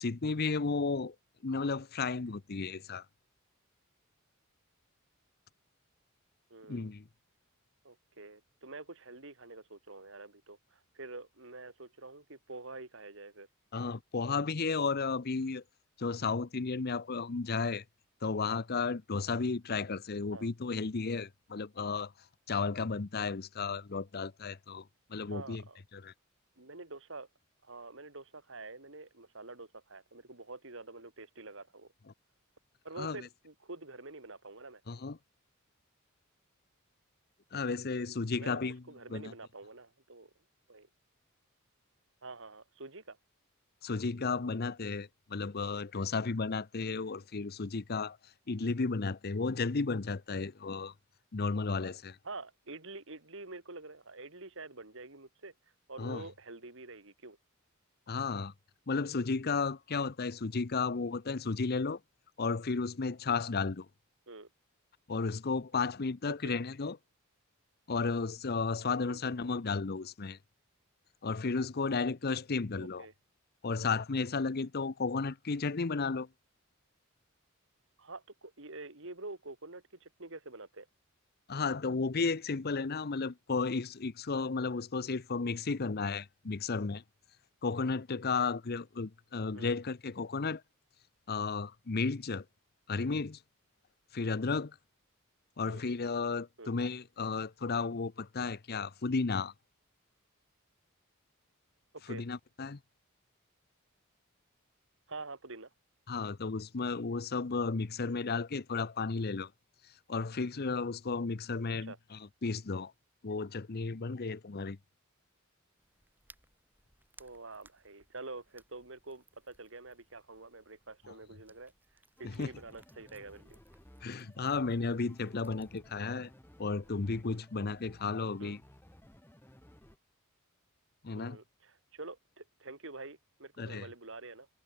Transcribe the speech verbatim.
जितनी भी है वो न मतलब फ्राइंग होती है ऐसा। हम्म। हुँ। ओके, तो मैं कुछ हेल्दी खाने का सोच रहा हूँ यार अभी तो। फिर मैं सोच रहा हूँ कि पोहा ही खाया जाए फिर। हाँ, पोहा भी है और अभी जो साउथ इंडियन में आप हम जाए तो वहाँ का डोसा भी ट्राई कर सकते हैं। वो हाँ भी तो हेल्दी है मतलब अ, चावल का बनता है उसका लोट डालता है तो मतलब वो भी एक हाँ, बेटर है। मैंने डोसा हाँ मैंने डोसा खाया है। मैंने मसाला डोसा खाया था, मेरे को बहुत ही ज़्यादा मतलब टेस्टी लगा था वो। पर वो हाँ फिर वैसे खुद घर में नहीं बना पाऊंगा ना मैं। हाँ हाँ हाँ, वैसे सूजी मैं का भी उसको घर में नहीं बना बनाते हैं। पाऊंगा ना, तो वही। हाँ हाँ हाँ, सूजी का। सूजी का बनाते हैं मतलब अ, डोसा भी बनाते हैं और फिर सूजी का इडली भी बनाते हैं वो जल्दी बन जाता है नॉर्मल वाले से। हाँ, इडली इडली मेरे को लग रहा है, हाँ, इडली शायद बन जाएगी मुझसे। और वो हाँ हेल्दी भी रहेगी, क्यों। हाँ मतलब सूजी का क्या होता है सूजी का वो होता है सूजी ले लो और फिर उसमें छाछ डाल दो हम्म। और उसको पाँच मिनट तक रहने दो और उस, अ, स्वाद अनुसार नमक डाल दो उसमें और फिर उसको डायरेक्ट स्टीम कर लो ओके। और साथ में ऐसा लगे तो कोकोनट की चटनी बना लो। हाँ तो को- ये ये ब्रो, कोकोनट की चटनी कैसे बनाते हैं। हाँ तो वो भी एक सिंपल है ना मतलब को इस, इसको मतलब उसको सिर्फ मिक्सी करना है मिक्सर में कोकोनट का हम्म। ग्रेड करके कोकोनट मिर्च हरी मिर्च फिर अदरक और हम्म। फिर अ, हम्म। तुम्हें अ, थोड़ा वो पता है क्या पुदीना ओके। पुदीना पता है। हाँ हाँ, पुदीना। हाँ तो उसमें वो सब मिक्सर में डाल के थोड़ा पानी ले लो और फिर उसको मिक्सर में अच्छा। अ, पीस दो वो चटनी बन गई है तुम्हारी। ओ वाह भाई, चलो फिर तो मेरे को पता चल गया मैं अभी क्या खाऊंगा। मैं ब्रेकफास्ट में, मेरे को जो लग रहा है इडली बनाना सही रहेगा मेरे लिए। हाँ मैंने अभी थेपला बना के खाया है और तुम भी कुछ बना के खा लो अभी हम्म। है ना। हम्म। चलो, थैंक यू भाई। मेरे को घर अरे वाले बुला रहे हैं ना।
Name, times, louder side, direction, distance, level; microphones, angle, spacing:
voice 1, 0.0-1.1 1.4-3.0 6.7-7.0 13.7-15.6 16.0-17.8 18.2-22.1 22.5-24.8 25.1-25.6 25.9-26.1 33.0-33.2 34.9-35.2 37.5-38.8 39.1-39.3 43.8-48.2 48.5-50.9 51.3-52.2 56.0-56.2 58.1-58.5 58.9-62.0 62.4-63.9 65.1-67.0 67.9-70.4 71.2-73.1 73.6-76.3 81.5-87.0 87.6-90.6 91.3-92.4 92.9-93.4 94.1-94.8 95.6-99.5 102.1-102.8 106.1-109.5 110.1-112.9 113.2-114.8 122.2-122.5 124.0-126.3 126.6-128.6 131.0-131.4 133.6-133.9, left 4 dB, 50° left, 0.7 m, -33 dB
voice 2, 6.5-6.9 7.8-13.5 20.3-20.5 25.3-25.8 26.6-27.3 27.6-31.9 32.8-34.8 38.4-40.3 40.7-40.9 42.2-43.2 52.2-55.5 55.9-57.4 64.3-64.5 66.4-66.5 69.1-69.2 72.8-73.1 78.0-80.9 89.5-89.7 95.7-95.8 96.6-96.7 102.1-102.2 105.1-105.7 111.8-112.0 117.2-121.7 122.2-123.6 128.4-128.6 131.2-134.5, right 3 dB, 65° right, 3.3 m, -47 dB
sound 1, 115.8-125.8, right 2 dB, 10° right, 6.6 m, -65 dB
sound 2, 122.2-130.0, equal, 10° left, 2.4 m, -58 dB
head